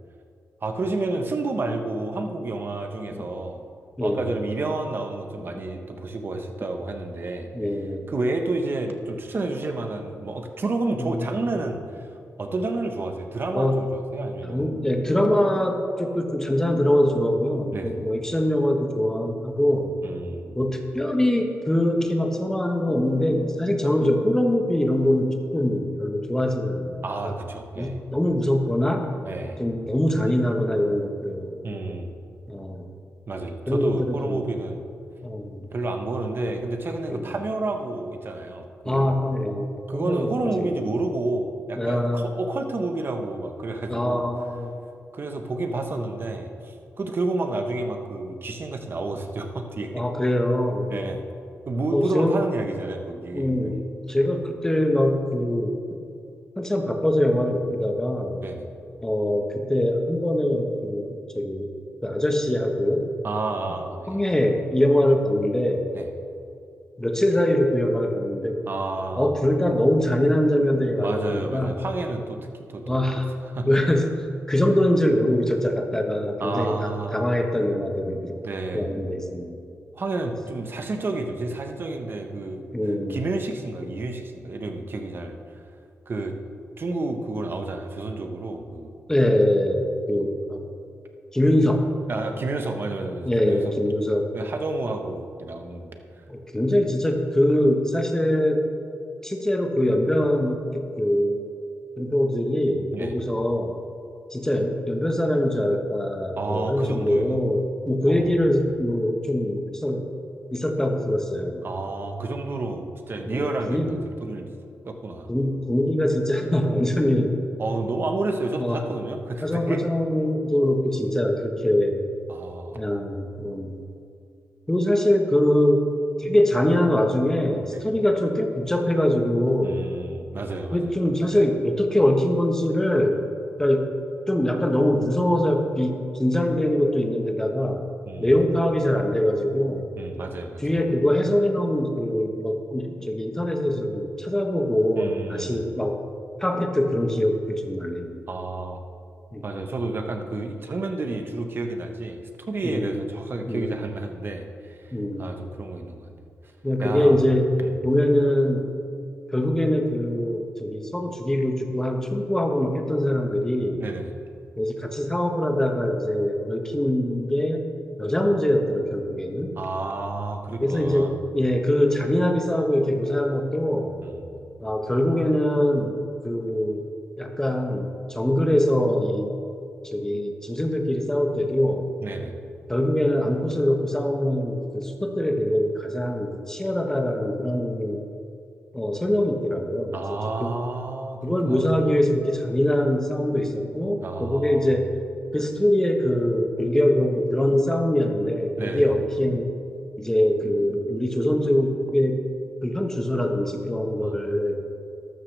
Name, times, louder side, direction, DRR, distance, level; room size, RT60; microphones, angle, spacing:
voice 1, 0.6-3.6 4.0-7.5 8.1-12.1 12.4-14.7 17.7-17.9 20.0-20.6 27.0-28.0 29.2-29.6 31.6-32.1 33.3-34.8 35.7-39.1 39.9-44.2 45.1-50.0 50.9-51.2 51.7-53.8 58.4-58.7 63.2-64.2 65.9-66.1 68.7-69.3 70.8-72.4 72.7-73.1 73.5-73.7 76.4-77.2 78.4-78.9 79.9-82.6 83.1-85.6 86.1-86.4 86.8-88.9 92.1-93.7 94.3-95.9 102.9-103.1 106.4-107.4 108.1-108.3 111.6-114.5 114.9-115.3 117.6-119.9 122.3-122.8 127.7-127.8 129.6-130.9 138.0-138.3 140.0-140.6 145.0-145.7 148.3-148.8 149.4-156.1 156.8-157.2 157.6-157.7 163.8-164.1 169.6-171.2 174.0-174.4 182.0-182.4 189.9-192.0 194.0-194.7 198.6-198.9 204.0-204.1, right 2 dB, 45° right, 5 dB, 1.2 m, -30 dB
voice 2, 7.5-8.1 11.0-11.3 13.5-13.8 14.4-19.9 20.5-27.3 27.8-29.0 29.6-31.5 32.5-32.9 33.7-34.4 35.2-35.6 37.1-37.3 38.8-40.7 41.8-42.3 43.9-44.8 49.9-51.0 51.9-52.4 53.3-53.8 54.1-55.8 56.6-58.4 59.0-61.7 62.0-63.1 64.1-65.9 67.0-68.6 69.2-71.8 72.9-73.3 73.6-74.1 74.5-78.4 78.7-79.6 82.7-83.2 89.1-90.6 91.3-91.9 93.2-94.3 96.3-98.6 99.2-101.4 102.0-103.7 104.3-110.1 110.5-111.6 113.3-114.0 115.3-117.3 118.5-118.8 119.4-122.0 122.7-123.8 124.7-125.9 126.2-129.8 130.7-133.3 133.6-133.9 134.3-137.8 138.2-139.9 140.6-146.0 146.4-148.1 149.3-149.4 152.6-153.0 153.5-153.8 154.9-155.3 156.6-157.5 157.8-158.6 159.3-163.9 164.6-167.7 168.0-169.6 170.6-173.9 174.6-176.0 176.2-176.9 177.2-179.4 179.8-181.9 182.7-188.0 188.7-190.5 191.2-194.9 195.3-199.5 200.0-202.2 202.6-204.6, left 1 dB, 10° left, 3 dB, 1.3 m, -23 dB
13.5 x 12.5 x 3.4 m, 2.5 s
cardioid pair, 90°, 5 cm